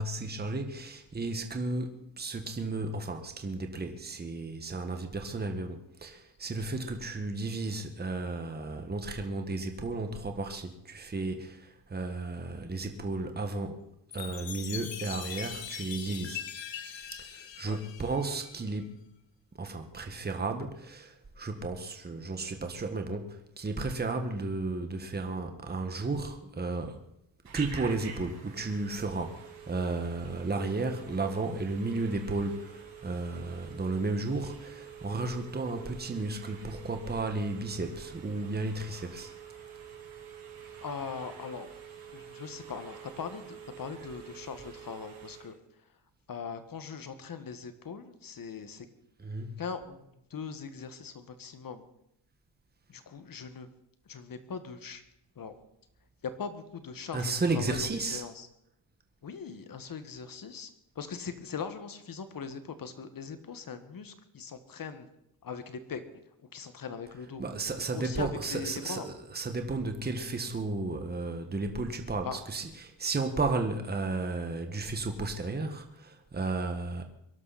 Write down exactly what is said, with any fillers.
assez chargé. Et ce que ce qui me enfin ce qui me déplaît, c'est c'est un avis personnel, mais bon, c'est le fait que tu divises euh, l'entraînement des épaules en trois parties. Tu fais euh, les épaules avant, euh, milieu et arrière, tu les divises. Je pense qu'il est enfin préférable, je pense, je- j'en suis pas sûr, mais bon, qu'il est préférable de, de faire un, un jour euh, que pour les épaules, où tu feras euh, l'arrière, l'avant et le milieu d'épaule euh, dans le même jour, en rajoutant un petit muscle, pourquoi pas les biceps ou bien les triceps. Ah, alors, je sais pas. Alors, t'as parlé de, t'as parlé de, de charge de travail parce que euh, quand je- j'entraîne les épaules, c'est c'est Mhm. qu'un ou deux exercices au maximum. Du coup, je ne, je ne mets pas de... ch- Alors, il n'y a pas beaucoup de Un charge de seul travail dans mes exercice? séances. Oui, un seul exercice. Parce que c'est c'est largement suffisant pour les épaules. Parce que les épaules, c'est un muscle qui s'entraîne avec les pecs ou qui s'entraîne avec le dos Bah, ça, ça ou aussi dépend, avec ça, les, les ça, ça- bras. ça dépend de quel faisceau euh, de l'épaule tu parles. Parce que Bah, si, si on parle euh, du faisceau postérieur, euh,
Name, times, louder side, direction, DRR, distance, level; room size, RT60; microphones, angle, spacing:
voice 1, 0.0-13.8 14.1-16.4 17.2-19.0 19.6-27.0 27.5-39.3 49.2-49.6 57.1-58.2 67.4-77.0, right 3 dB, 20° right, 5 dB, 1.7 m, -33 dB
Chime, 14.1-18.7, left 8 dB, 80° left, 1.7 m, -41 dB
Telephone, 27.5-45.6, right 7 dB, 50° right, 4.9 m, -47 dB
voice 2, 40.8-41.7 42.1-45.5 46.3-48.9 49.6-51.8 52.9-53.7 54.1-55.0 55.4-55.5 56.2-58.5 59.2-65.1 65.4-66.0 66.4-67.4 67.7-69.1 72.2-72.4, left 6 dB, 50° left, 10 dB, 1.8 m, -40 dB
23.0 x 12.0 x 4.3 m, 0.79 s
cardioid pair, 110°, 45 cm